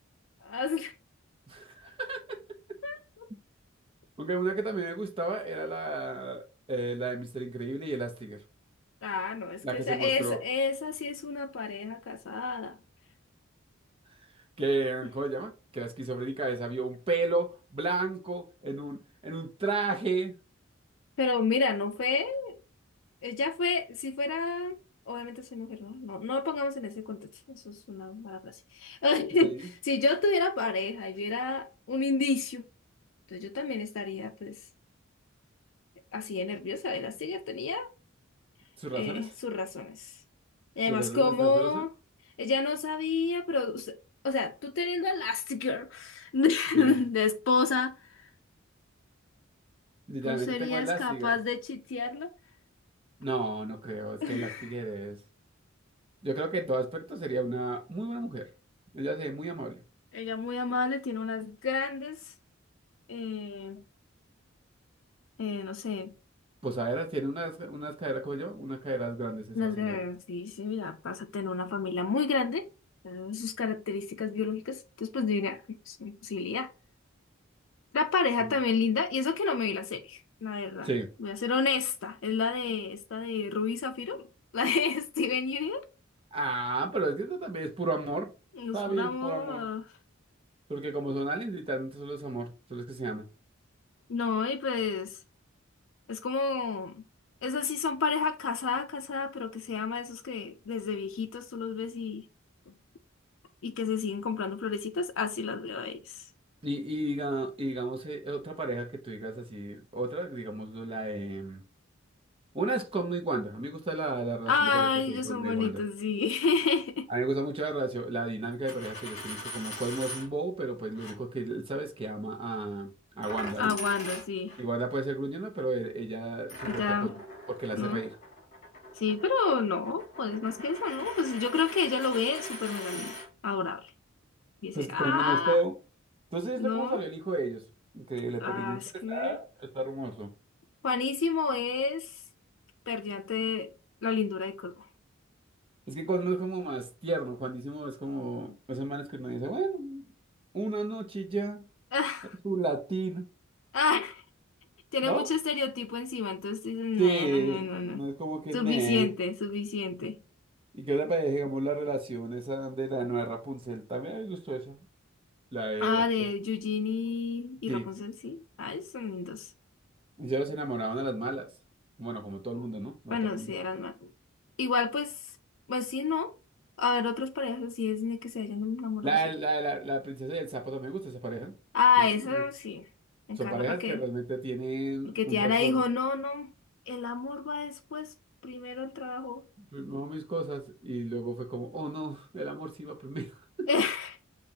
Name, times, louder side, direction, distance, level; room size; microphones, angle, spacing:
voice 1, 0.4-0.9 2.8-3.3 9.0-12.8 21.2-22.6 23.2-24.8 25.1-32.7 33.3-34.6 36.1-37.9 38.9-40.1 40.8-41.9 42.4-44.0 44.2-48.0 50.2-52.3 54.2-54.7 60.1-62.2 63.1-63.8 65.4-66.1 69.6-72.7 73.0-76.7 77.9-80.9 81.2-84.2 84.5-85.8 88.6-89.8 94.1-95.2 96.1-97.0 97.4-102.3 103.6-106.2 114.5-117.1 123.6-124.6 126.6-127.2 127.7-128.0 129.0-133.9 134.6-135.6 136.6-137.1 138.4-139.4 140.8-142.2 142.9-143.7 144.0-144.7 151.9-152.4 153.7-154.2 154.9-158.1 158.5-160.2 165.8-169.5 173.1-173.9 174.6-175.2 175.7-176.3 176.8-179.2 181.7-182.9 183.3-184.0 185.0-186.5 186.9-188.1 188.4-189.4 193.7-194.2, left 5 dB, 65° left, 0.4 m, -30 dB
voice 2, 1.5-2.4 4.2-6.4 6.7-8.4 9.6-10.4 14.6-20.4 29.4-29.7 38.8-39.3 40.9-41.8 46.8-46.9 50.1-51.3 53.2-55.2 56.2-58.5 58.9-59.8 66.6-70.0 78.4-78.5 80.8-81.1 86.3-88.3 88.7-89.7 90.7-93.3 106.6-111.6 112.5-115.8 117.1-122.9 123.2-123.7 124.6-127.1 127.5-128.1 134.7-135.7 136.3-137.6 137.9-138.8 139.1-140.3 145.9-150.0 150.5-151.6 152.4-153.2 155.0-155.3 157.0-159.1 160.7-164.8 165.5-166.3 167.7-167.9 170.2-171.5 172.0-173.6 179.0-181.5 182.3-182.4 183.4-185.7 189.6-193.7, right 2 dB, 30° right, 0.8 m, -33 dB
Coin (dropping), 118.5-120.3 120.9-121.1 123.2-124.6 126.5-133.3, equal, 35° left, 2.1 m, -41 dB
7.0 x 2.5 x 2.8 m
head